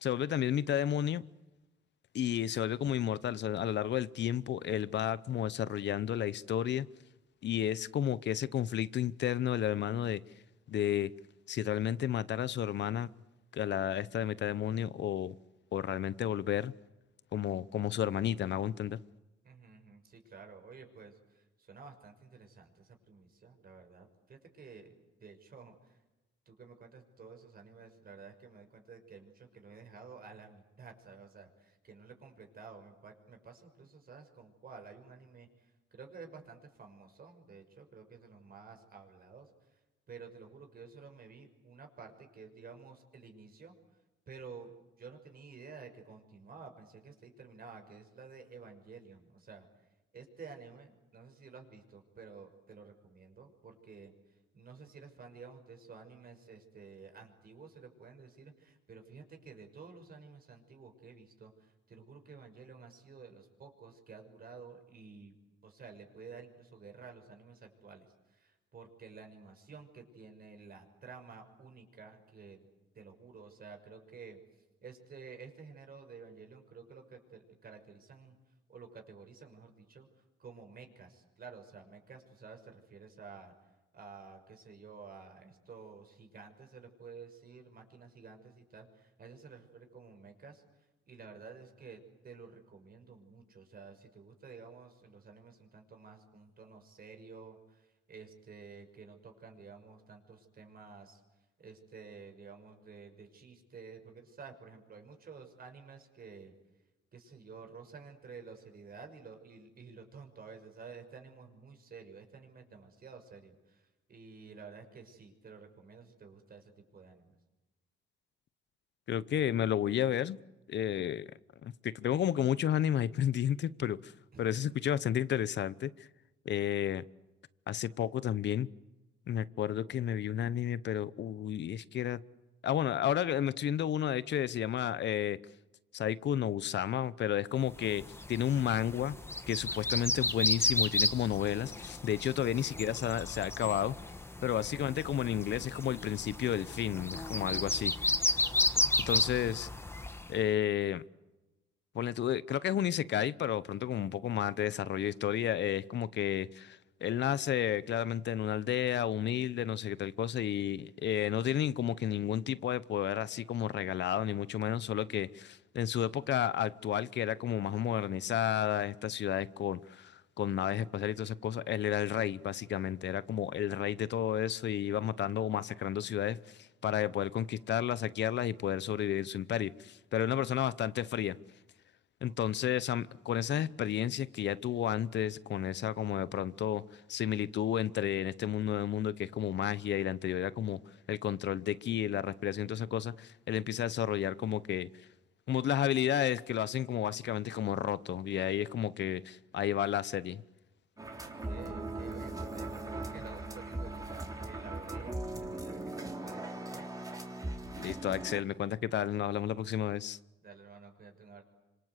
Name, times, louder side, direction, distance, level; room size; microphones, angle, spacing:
voice 1, 0.0-1.2 2.1-6.9 7.4-10.2 10.7-11.1 11.5-13.1 13.5-15.3 15.7-16.7 17.3-19.0 119.1-120.4 120.7-121.3 121.6-124.1 124.4-125.9 126.4-127.0 127.7-128.7 129.3-132.2 132.6-135.4 135.9-138.0 138.3-139.1 139.5-143.9 144.4-147.9 149.1-149.7 150.3-151.0 151.9-181.4 182.2-190.8 191.1-194.9 195.5-200.4 207.8-210.2, left 10 dB, 65° left, 0.9 m, -32 dB
voice 2, 2.2-2.5 19.4-26.0 26.5-39.8 40.1-43.7 44.3-49.7 50.1-54.1 54.5-65.3 65.6-72.7 72.9-74.4 74.8-78.3 78.7-80.1 80.4-90.6 91.1-101.2 101.6-106.5 107.1-117.3 120.8-121.1 124.3-124.7 142.5-142.7 144.4-144.7 148.5-149.2 180.2-180.5 182.5-182.8 201.2-206.9 210.4-211.4, right 5 dB, 50° right, 6.1 m, -52 dB
sound 1, 137.9-150.4, left 2 dB, 10° left, 1.5 m, -33 dB
sound 2, 201.0-208.4, right 2 dB, 15° right, 3.5 m, -39 dB
27.5 x 26.0 x 8.2 m
cardioid pair, 90°, 20 cm